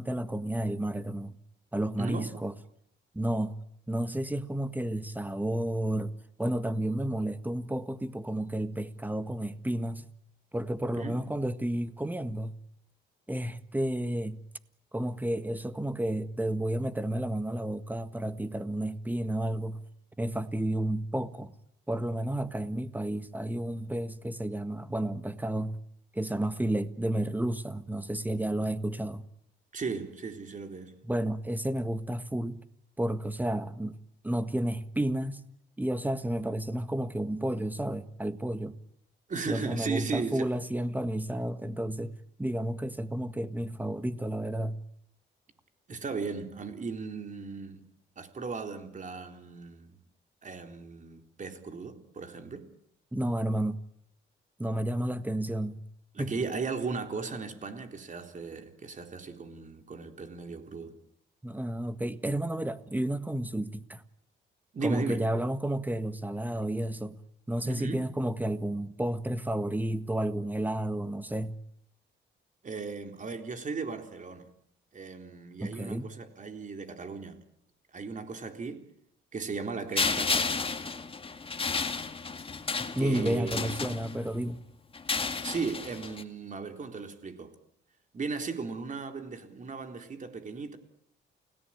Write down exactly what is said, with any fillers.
de la comida del mar, hermano, a los No. mariscos. No, no sé si es como que el sabor, bueno, también me molesta un poco, tipo como que el pescado con espinas, porque por lo menos cuando estoy comiendo, este, como que eso como que te voy a meterme la mano a la boca para quitarme una espina o algo, me fastidió un poco. Por lo menos acá en mi país hay un pez que se llama, bueno, un pescado que se llama filet de merluza, no sé si allá lo has escuchado. Sí, sí, sí, sé lo que es. Bueno, ese me gusta full porque, o sea, n- no tiene espinas y, o sea, se me parece más como que un pollo, ¿sabes? Al pollo. Y, o sea, me Sí, gusta sí, full así empanizado. Entonces, digamos que ese es como que mi favorito, la verdad. está bien. A mí- y, mm, ¿has probado en plan em, pez crudo, por ejemplo? No, hermano, no me llama la atención. Aquí hay alguna cosa en España que se hace, que se hace así con, con el pez medio crudo. Ah, ok, hermano, mira, y una consultica. Dime, Como que ya dime. hablamos como que de lo salado y eso. No sé si tienes Ujú. como que algún postre favorito, algún helado, no sé. Eh, a ver, yo soy de Barcelona, em, y Ok. hay una cosa, hay de Cataluña, hay una cosa aquí que se llama la crema catalana, Ni idea que que me suena, pero dime. sí, em, a ver cómo te lo explico. Viene así como en una bandeja- una bandejita pequeñita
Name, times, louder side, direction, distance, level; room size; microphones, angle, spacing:
voice 1, 0.0-1.3 1.7-2.5 3.1-3.5 3.9-6.1 6.4-10.0 10.5-12.5 13.3-14.4 14.9-19.8 20.2-21.5 21.9-25.8 26.1-29.3 31.1-32.6 33.0-34.0 34.2-35.4 35.8-38.7 39.5-42.1 42.4-44.8 53.1-53.8 54.6-55.8 56.2-56.3 61.4-64.0 64.8-67.2 67.5-71.5 75.6-76.1 82.9-84.6, right 1 dB, 10° right, 1.6 m, -31 dB
voice 2, 2.0-2.4 11.0-11.2 29.7-31.0 39.3-40.5 45.9-47.8 48.2-50.0 50.4-52.7 56.1-61.0 64.7-65.2 67.7-68.0 72.6-74.5 74.9-77.4 77.9-78.9 79.3-80.6 83.0-83.7 85.4-87.5 88.1-90.8, right 4 dB, 40° right, 3.9 m, -36 dB
Scrap Metal Rummaging, 80.0-84.4 84.9-86.2, left 4 dB, 30° left, 2.1 m, -32 dB
29.5 x 17.5 x 8.8 m
cardioid pair, 90°, 20 cm